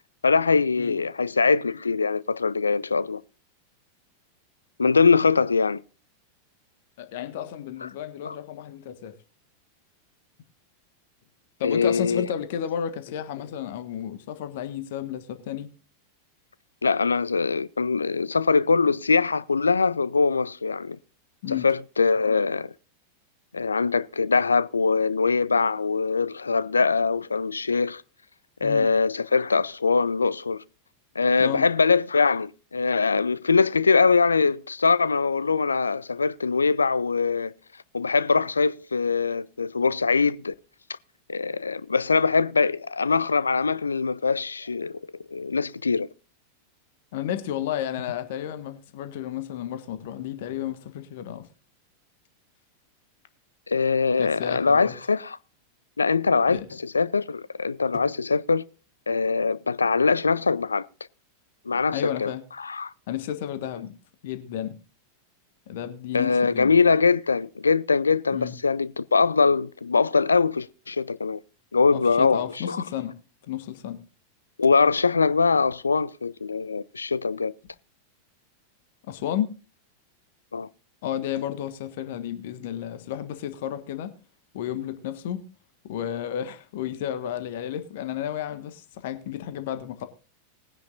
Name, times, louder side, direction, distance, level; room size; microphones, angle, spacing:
voice 1, 0.2-3.2 4.8-5.8 7.8-7.9 8.2-8.4 11.6-12.3 16.8-21.0 21.5-22.7 23.5-28.0 28.6-30.6 31.2-37.5 37.9-40.5 41.3-44.9 45.3-46.1 53.7-55.4 56.0-58.6 59.1-60.9 61.7-62.3 62.6-62.9 66.1-71.4 71.7-72.8 74.6-77.5 80.5-80.7, left 4 dB, 75° left, 0.4 m, -22 dB
voice 2, 7.0-9.1 11.6-15.7 21.4-21.7 28.6-28.9 31.4-31.6 47.1-51.5 54.2-54.9 56.5-56.7 61.9-62.4 63.1-63.9 64.2-64.8 65.7-66.7 68.3-68.6 71.9-73.1 73.5-74.0 79.1-79.5 81.0-84.1 84.5-85.4 85.8-90.1, left 10 dB, 55° left, 1.4 m, -32 dB
20.5 x 10.0 x 2.5 m
figure-of-eight pair, 90°, 0 cm